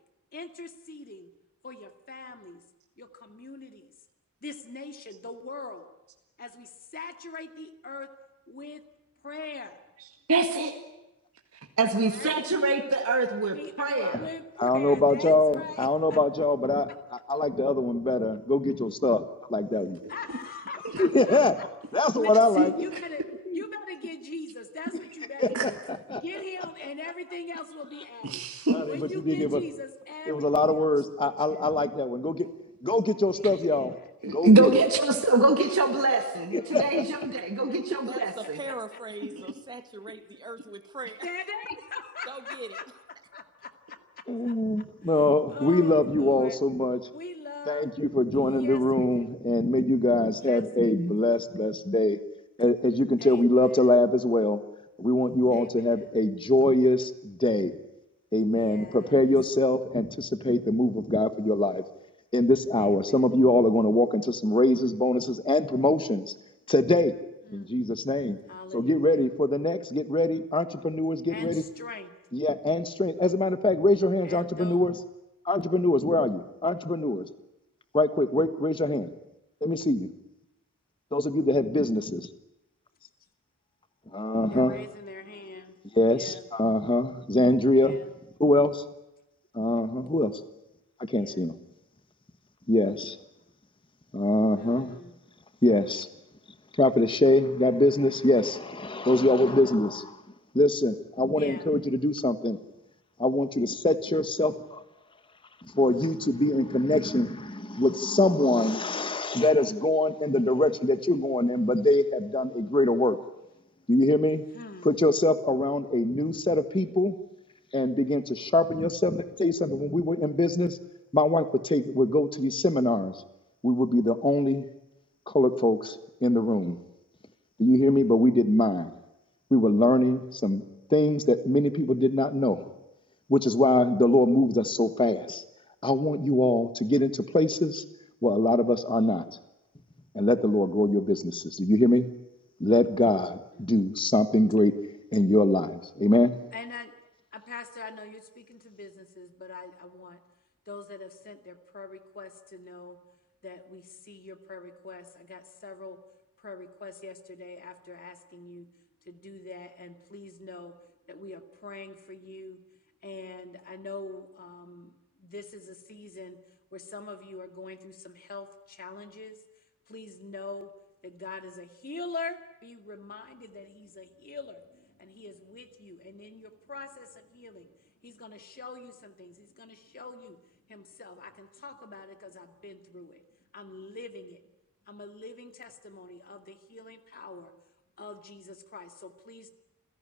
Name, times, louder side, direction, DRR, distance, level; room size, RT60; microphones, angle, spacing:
voice 1, 0.3-1.3 1.6-2.6 3.0-3.9 4.4-5.9 6.4-8.1 8.5-8.8 9.2-9.8 11.9-12.4 13.5-16.2 20.1-21.7 22.1-23.2 23.5-25.8 26.1-28.4 28.9-31.6 33.4-35.3 36.0-36.8 37.7-37.8 38.2-38.3 38.7-39.0 41.2-42.8 43.3-44.0 44.4-44.8 45.2-45.3 45.5-46.6 47.1-47.9 48.3-49.4 50.4-51.1 53.2-53.9 55.5-56.1 58.5-59.3 62.8-63.3 67.4-67.9 68.5-69.3 71.3-72.1 74.2-74.8 83.0-83.1 84.4-85.8 86.1-86.4 87.8-88.1 91.2-91.5 94.6-95.2 99.4-100.1 101.4-101.7 114.5-114.9 143.5-143.9 146.5-146.9 147.3-150.2 150.7-153.0 153.4-156.0 156.4-158.7 159.1-160.7 161.1-162.6 163.0-164.9 165.2-166.4 166.7-169.4 169.9-170.7 171.0-177.7 178.0-180.4 180.7-183.2 183.5-184.4 184.9-187.5 188.0-189.5, left 3 dB, 40° left, 8 dB, 2.2 m, -42 dB
voice 2, 10.3-10.7 11.8-14.2 20.0-20.1 22.6-22.7 25.5-25.7 28.2-28.8 34.2-38.6, right 2 dB, 75° right, 5 dB, 2.0 m, -24 dB
voice 3, 14.6-20.0 21.0-21.5 21.9-22.7 23.5-23.6 25.4-25.7 26.1-26.2 28.7-29.6 30.3-32.5 32.8-33.9 34.3-34.7 36.5-37.0 44.3-47.0 47.7-52.2 52.6-54.6 55.0-57.7 58.3-61.8 62.3-66.3 66.7-67.1 67.5-68.4 68.7-71.6 72.3-74.9 75.4-77.3 77.9-79.1 79.6-80.1 81.1-82.3 84.1-84.8 85.9-88.0 88.4-88.8 89.5-90.4 91.1-91.5 92.7-93.2 94.1-94.9 95.6-96.1 96.8-100.1 100.5-102.6 103.2-104.8 105.7-113.2 113.9-114.4 114.8-117.1 117.7-120.8 121.1-123.1 123.6-124.6 125.3-126.8 127.6-128.9 129.5-130.6 130.9-132.6 133.3-135.4 135.8-137.8 138.2-139.3 140.1-142.1 142.6-144.7 145.1-146.4, left 1 dB, 25° left, 12 dB, 1.4 m, -24 dB
voice 4, 38.0-41.3 42.3-42.8, right 2 dB, 20° right, 8 dB, 1.9 m, -40 dB
28.5 x 17.0 x 10.0 m, 0.93 s
head